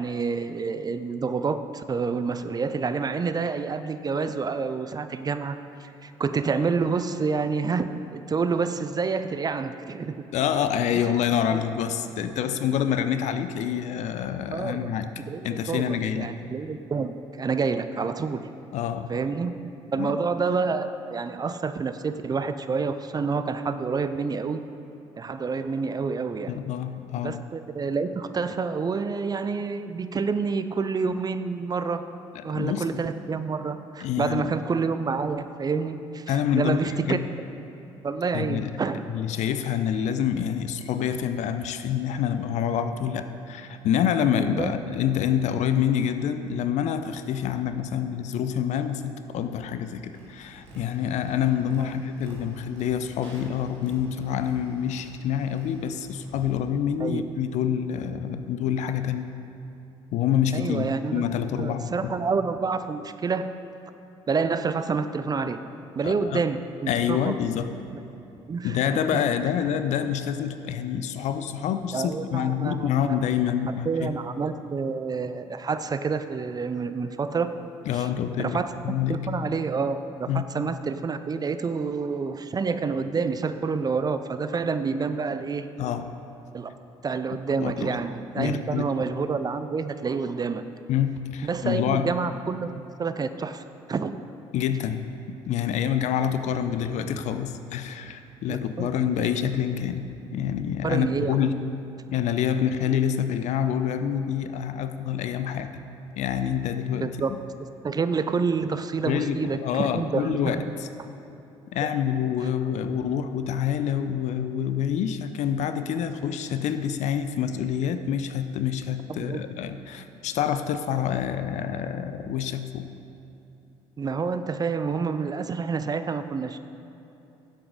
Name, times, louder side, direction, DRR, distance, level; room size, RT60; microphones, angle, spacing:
voice 1, 0.0-10.2 11.5-11.6 14.5-14.9 15.3-18.4 19.1-19.5 19.9-24.6 25.2-26.6 27.2-32.0 32.4-37.2 38.0-39.0 44.4-44.7 51.8-51.9 57.0-57.2 60.5-61.2 61.6-63.5 64.3-65.6 66.0-67.4 67.9-68.0 68.5-68.8 69.1-69.2 71.9-73.3 73.9-77.5 77.9-78.1 78.4-78.7 79.1-80.3 80.5-85.7 86.5-86.7 87.0-90.6 91.4-92.7 93.0-94.1 98.5-98.9 100.8-101.4 107.0-107.3 107.8-110.4 119.1-119.4 124.0-126.6, right 5 dB, 25° right, 10 dB, 0.5 m, -28 dB
voice 2, 10.3-16.3 18.7-19.1 19.9-20.2 26.5-27.4 32.3-33.0 34.0-34.5 36.3-37.2 38.3-38.7 39.1-59.3 60.1-60.9 61.1-62.1 66.0-66.4 66.9-67.7 68.6-74.1 77.9-79.3 80.3-80.4 85.8-86.1 87.6-87.9 88.4-88.9 90.9-92.1 94.5-95.0 95.5-101.5 102.1-105.8 106.2-107.1 109.0-110.9 111.7-122.9, left 9 dB, 50° left, 10 dB, 0.6 m, -27 dB
Tap, 50.1-56.5, right 2 dB, 75° right, 2.2 m, -47 dB
16.0 x 7.8 x 3.8 m, 2.9 s
figure-of-eight pair, 50°, 15 cm